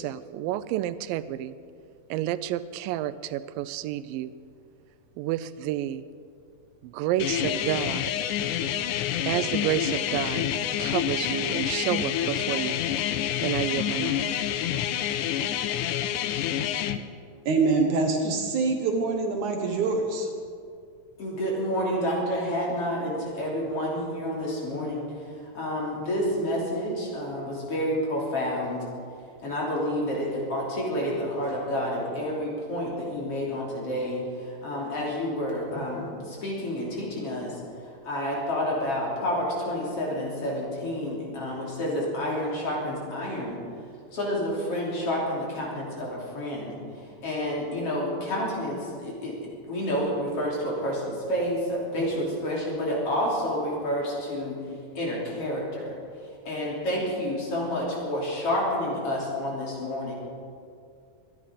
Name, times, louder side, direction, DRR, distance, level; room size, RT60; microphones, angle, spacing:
voice 1, 0.0-1.5 2.1-4.3 5.2-6.0 6.8-8.1 9.3-10.5 10.8-12.8 13.4-14.3, right 12 dB, 90° right, 15 dB, 2.3 m, -30 dB
sound 1, 7.2-17.0, left 10 dB, 80° left, 1.9 m, -28 dB
voice 2, 17.5-20.3, right 3 dB, 65° right, 3 dB, 2.5 m, -25 dB
voice 3, 21.2-28.9 29.4-37.6 38.0-43.6 44.1-54.6 55.0-56.0 56.5-60.1, equal, 45° left, -4 dB, 3.9 m, -29 dB
23.0 x 9.9 x 5.1 m, 2.3 s
omnidirectional pair, 4.0 m